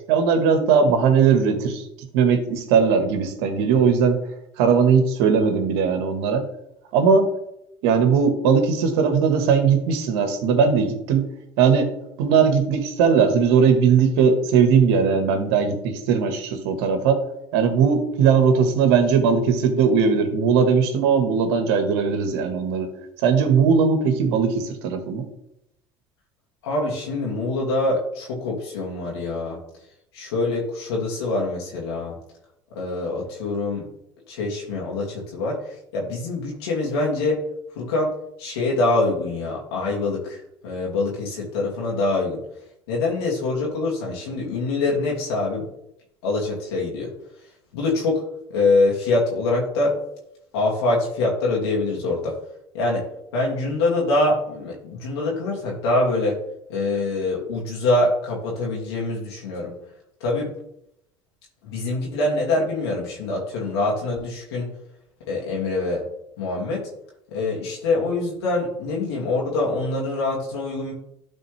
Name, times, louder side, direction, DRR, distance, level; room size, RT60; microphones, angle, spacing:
voice 1, 0.1-1.8 2.1-4.2 4.6-6.5 6.9-7.3 7.8-11.3 11.6-17.2 17.5-22.9 23.2-25.3, right 6 dB, 80° right, 6 dB, 1.5 m, -19 dB
voice 2, 26.6-29.6 30.1-32.2 32.8-33.9 34.3-35.6 35.9-37.4 37.8-38.1 38.4-42.4 42.9-45.7 46.2-47.1 47.7-48.2 48.5-50.0 50.5-52.3 52.7-53.0 53.3-56.4 56.7-59.8 60.2-60.5 61.6-64.7 65.3-66.1 66.4-66.9 67.3-70.9, left 2 dB, 90° left, -3 dB, 2.2 m, -24 dB
12.0 x 4.3 x 3.3 m, 0.78 s
hypercardioid pair, 80°, 13 cm